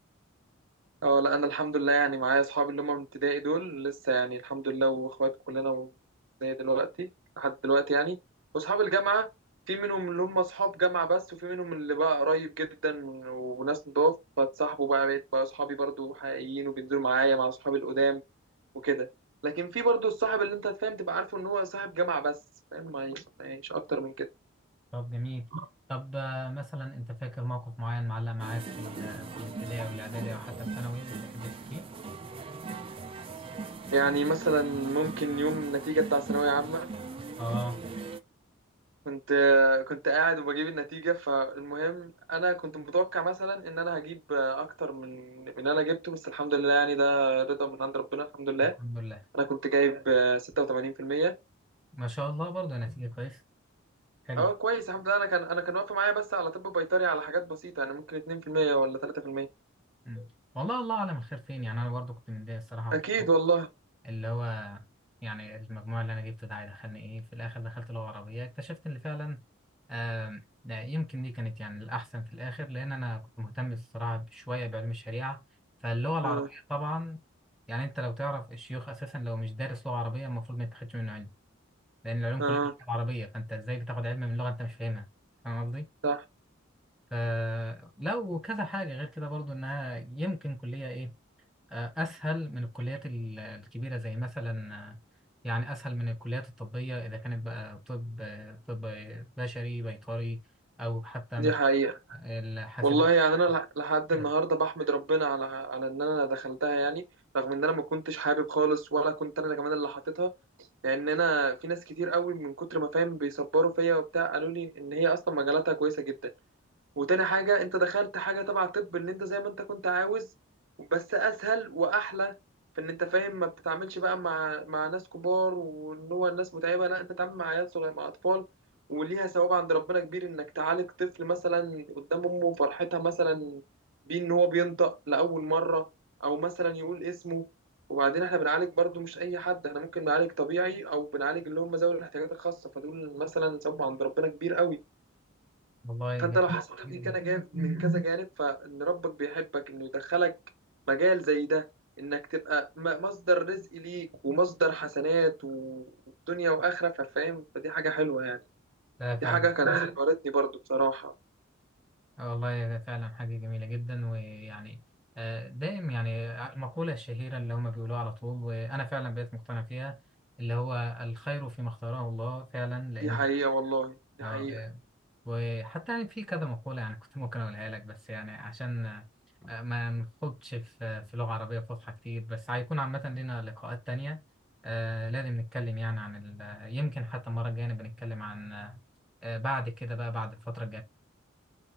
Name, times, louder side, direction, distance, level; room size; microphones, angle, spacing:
voice 1, 1.0-5.9 6.4-7.1 7.4-8.2 8.5-9.3 9.7-18.2 18.8-19.1 19.4-22.4 22.7-24.3 25.5-25.6 33.9-36.9 39.1-48.7 49.3-51.3 54.4-59.5 62.9-63.7 76.2-76.5 82.4-82.7 86.0-86.2 101.4-102.0 102.8-107.0 107.3-110.3 110.8-116.1 117.0-120.3 120.9-122.3 122.8-128.4 128.9-133.6 134.1-135.9 136.2-137.5 137.9-144.8 146.2-150.3 150.9-151.6 152.0-155.8 156.3-158.4 159.2-161.1 173.0-174.6, right 3 dB, 70° right, 0.8 m, -28 dB
voice 2, 24.9-25.5 25.9-31.9 37.4-37.8 48.8-49.2 51.9-53.4 54.3-54.5 60.1-60.3 60.5-63.0 64.0-64.8 65.2-69.4 69.9-75.4 75.8-77.2 77.7-81.3 82.0-82.6 82.9-85.1 85.4-85.9 87.1-91.1 91.7-95.0 95.4-100.4 100.8-101.5 102.2-103.0 104.1-104.3 145.8-146.4 146.8-147.1 159.0-159.5 162.2-164.8 165.2-170.0 170.4-173.2 174.2-174.8 175.2-179.0 179.4-184.2 184.6-188.8 189.2-190.8, equal, ahead, 0.7 m, -35 dB
sound 1, 28.4-38.2, right 4 dB, 25° right, 0.4 m, -40 dB
4.8 x 2.6 x 2.7 m
head